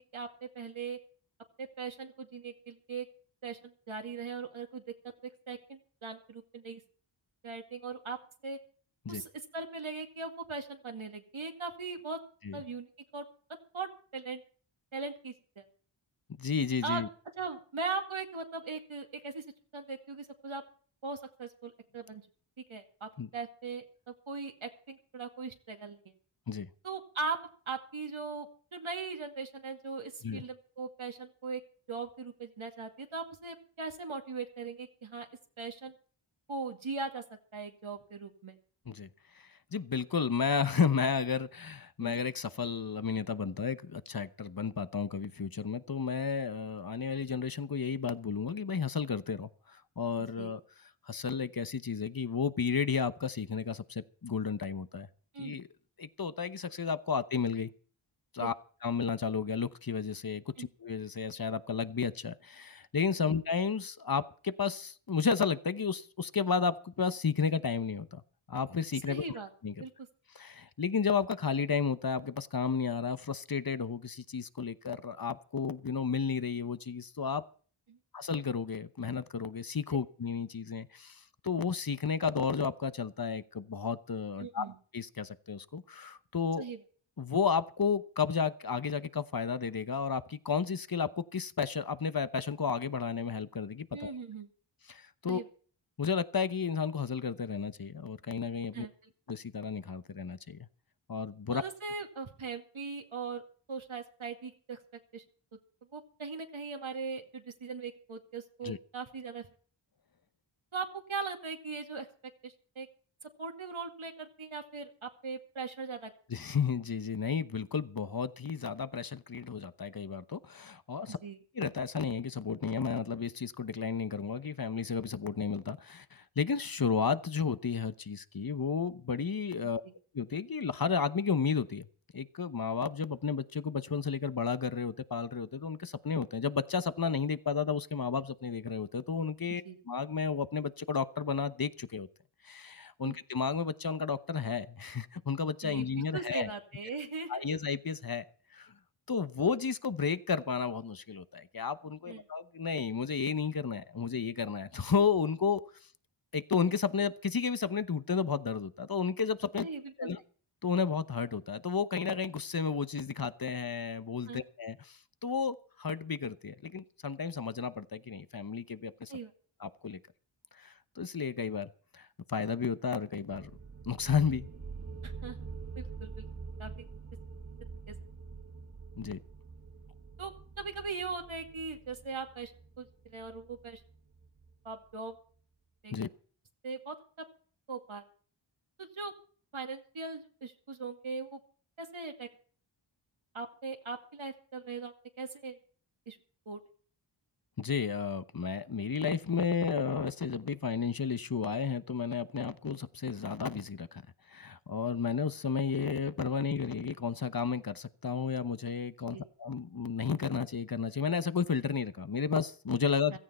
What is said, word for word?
कि आपने पहले अपने पैशन को जीने के लिए एक सेशन जारी रहे और अगर कोई दिक्कत तो एक सेकंड प्लान के रूप में नई राइटिंग और आपसे जी, उस स्तर पे लगे कि अब वो पैशन बनने लगी। ये काफ़ी बहुत जी। मतलब यूनिक और मतलब बहुत टैलेंट टैलेंट की चीज़ है। जी, जी, अ, जी। अच्छा मैं आपको एक मतलब एक एक ऐसी सिचुएशन देती हूँ कि सपोज़ आप बहुत सक्सेसफुल एक्टर बन चुके हैं, ठीक है? हुँ, आपकी लाइफ में मतलब कोई एक्टिंग से जुड़ा कोई स्ट्रगल नहीं है। जी, तो आप आपकी जो जो नई जनरेशन है जो इस जी। फ़ील्ड को पैशन को एक जॉब के रूप में जीना चाहती है, तो आप उसे कैसे मोटिवेट करेंगे कि हाँ, इस पैशन को जिया जा सकता है एक जॉब के रूप में? जी। जी, बिल्कुल, मैं मैं अगर मैं अगर एक सफल अभिनेता बनता, एक अच्छा एक्टर बन पाता हूँ कभी फ्यूचर में, तो मैं अ, आने वाली जनरेशन को यही बात बोलूँगा कि भाई हसल करते रहो और जी। हसल एक ऐसी चीज़ है कि वो पीरियड ही आपका सीखने का सबसे गोल्डन टाइम होता है हुँ, कि एक तो होता है कि सक्सेस आपको आते ही मिल गई, तो आप बिल्कुल। काम मिलना चालू हो गया लुक्स की वज़ह से, कुछ हुँ, चीज़ों की वज़ह से, शायद आपका लक भी अच्छा है। लेकिन जी, समटाइम्स आपके पास मुझे ऐसा लगता है कि उस उसके बाद आपके पास सीखने का टाइम नहीं होता। आप फिर सीखने पे सही कोशिश बात, नहीं करते। बिल्कुल। लेकिन जब आपका खाली टाइम होता है, आपके पास काम नहीं आ रहा, फ्रस्ट्रेटेड हो किसी चीज़ को लेकर, आपको यू नो मिल नहीं रही है वो चीज़, तो आप हुँ, हसल करोगे, मेहनत करोगे, सही। सीखोगे नई-नई चीज़ें। तो वो सीखने का दौर जो आपका चलता है एक बहुत हुँ, डार्क हुँ, फेज़ कह सकते हैं उसको, तो सही बात। वो आपको कब जा आगे जाके कब फ़ायदा दे देगा और आपकी कौन-सी स्किल आपको किस पैशन अपने पै पैशन को आगे बढ़ाने में हेल्प कर देगी पता हुँ, नहीं। हुँ, हुँ, तो सही बात। मुझे लगता है कि इंसान को हसल करते रहना चाहिए और कहीं न कहीं अपनी हाँ, इसी तरह निखारते रहना चाहिए और तो बुरा जैसे अ, फैमिली और सोशल सोसाइटी की जो एक्सपेक्टेशंस होती है, वो कहीं न कहीं हमारे जो डिसीजन मेकिंग होती है, उसको जी। काफ़ी ज़्यादा तो आपको क्या लगता है कि ये जो एक्सपेक्टेशन है, सपोर्टिव रोल प्ले करती है या फिर आप पे प्रेशर ज़्यादा जी, जी, नहीं, बिल्कुल बहुत ही ज़्यादा प्रेशर क्रिएट हो जाता है कई बार तो और सपोर्ट जी। ही रहता है, ऐसा नहीं है कि सपोर्ट नहीं है, मैं मतलब इस चीज़ को डिक्लाइन नहीं करूँगा कि फैमिली से कभी सपोर्ट नहीं मिलता। लेकिन शुरुआत जो होती है हर चीज़ की, वो बड़ी अ, जी। होती है कि हर आदमी की उम्मीद होती है। एक माँ-बाप जब अपने बच्चे को बचपन से लेकर बड़ा कर रहे होते हैं, पाल रहे होते हैं, तो उनके सपने होते हैं। जब बच्चा सपना नहीं देख पाता, तब उसके माँ-बाप सपने देख रहे होते हैं, तो उनके जी। दिमाग में वो अपने बच्चे को डॉक्टर बना देख चुके होते हैं। उनके दिमाग में बच्चा उनका डॉक्टर है, उनका बच्चा जी, इंजीनियर बिल्कुल सही है, बात है। आईएएस, आईपीएस है। तो वो चीज़ को ब्रेक कर पाना बहुत मुश्किल होता है कि आप उनको ये हुँ, बताओ कि नहीं मुझे ये नहीं करना है, मुझे ये करना है। तो उनको एक तो उनके सपने जब किसी के भी सपने टूटते हैं तो बहुत दर्द होता है। तो उनके जब सपने जी, टूटते बिल्कुल हैं ना, सही। तो उन्हें बहुत हर्ट होता है। तो वो कहीं न कहीं गुस्से में वो चीज़ दिखाते हैं, बोलते हाँ, हैं, तो वो हर्ट भी करती है। लेकिन समटाइम्स समझना पड़ता है कि नहीं फैमिली के भी अपने सही बात। सपने आपको लेकर। तो इसलिए कई बार फ़ायदा भी होता है और कई बार नुकसान भी। बिल्कुल, बिल्कुल, काफ़ी अच्छे तरीके से जी। तो कभी-कभी ये होता है कि जैसे आप पैशन को जी रहे हैं और वो पैशन आप जॉब जी। देखते हैं, उससे बहुत अच्छा हो पा रहा है। तो जो फाइनेंशियल जो इश्यूज़ होंगे वो कैसे टैकल आपने आपकी लाइफ में जब रहे तो आपने कैसे इश्यू को जी अ, मैं मेरी लाइफ में अ, वैसे जब भी फाइनेंशियल इशू आए हैं तो मैंने अपने आप को सबसे ज़्यादा बिज़ी रखा है और मैंने उस समय ये परवाह नहीं करी है कि कौन-सा काम मैं कर सकता हूँ या मुझे कौन-सा जी, काम नहीं करना चाहिए करना चाहिए। मैंने ऐसा कोई फ़िल्टर नहीं रखा। मेरे पास मुझे लगा अच्छा,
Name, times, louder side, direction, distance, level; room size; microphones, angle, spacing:
voice 1, 0.1-1.0 1.6-3.1 3.4-4.8 5.2-6.8 7.4-8.6 9.1-12.2 12.5-13.3 13.7-14.4 14.9-15.7 16.8-17.0 17.4-19.4 19.7-20.6 21.0-22.2 22.7-26.1 26.8-27.4 27.7-31.6 31.9-35.3 35.6-35.9 36.5-37.2 37.5-38.6 42.0-42.1 50.4-50.5 55.3-55.6 58.4-58.5 60.6-60.7 63.2-63.3 69.1-69.5 69.8-69.9 77.9-78.0 84.4-84.7 86.6-86.8 93.9-94.5 95.3-95.5 98.7-98.9 101.5-103.4 103.7-104.8 105.1-105.2 105.9-109.5 110.7-112.1 112.4-112.9 113.4-116.1 121.1-121.4 129.8-129.9 139.7-139.8 143.0-143.2 145.6-145.9 146.1-147.6 152.1-152.3 159.6-160.1 164.3-164.4 169.1-169.3 175.0-175.4 175.8-176.3 176.6-176.9 177.9-178.0 180.2-182.5 182.8-183.8 184.6-185.2 185.8-185.9 186.6-187.0 187.7-188.0 188.8-189.1 189.5-191.4 191.8-192.3 193.3-195.6 196.1-196.2 196.5-196.6 209.1-209.2 213.1-213.2, right 4 dB, 70° right, 2.3 m, -39 dB
voice 2, 16.4-17.1 23.2-23.3 26.5-26.7 30.2-30.4 38.9-39.1 39.3-50.6 51.1-55.1 55.4-55.7 56.0-57.7 58.3-58.5 58.8-68.2 68.5-69.2 69.6-69.9 70.3-77.4 78.1-84.7 84.9-86.6 87.2-94.1 94.9-95.4 96.0-98.9 99.3-100.7 101.1-101.6 108.6-108.8 116.3-121.2 121.5-129.8 130.1-131.9 132.1-139.6 139.9-142.1 142.4-146.5 147.3-148.2 148.5-148.7 149.1-155.6 156.3-159.7 160.0-160.2 160.6-169.1 169.6-170.0 170.6-173.5 173.9-174.5 179.0-179.2 185.9-186.1 197.6-204.0 204.3-213.2, left 6 dB, 45° left, 1.0 m, -32 dB
sound 1, 173.3-184.7, right 4 dB, 30° right, 1.3 m, -46 dB
16.5 x 14.0 x 4.4 m
wide cardioid pair, 45°, 49 cm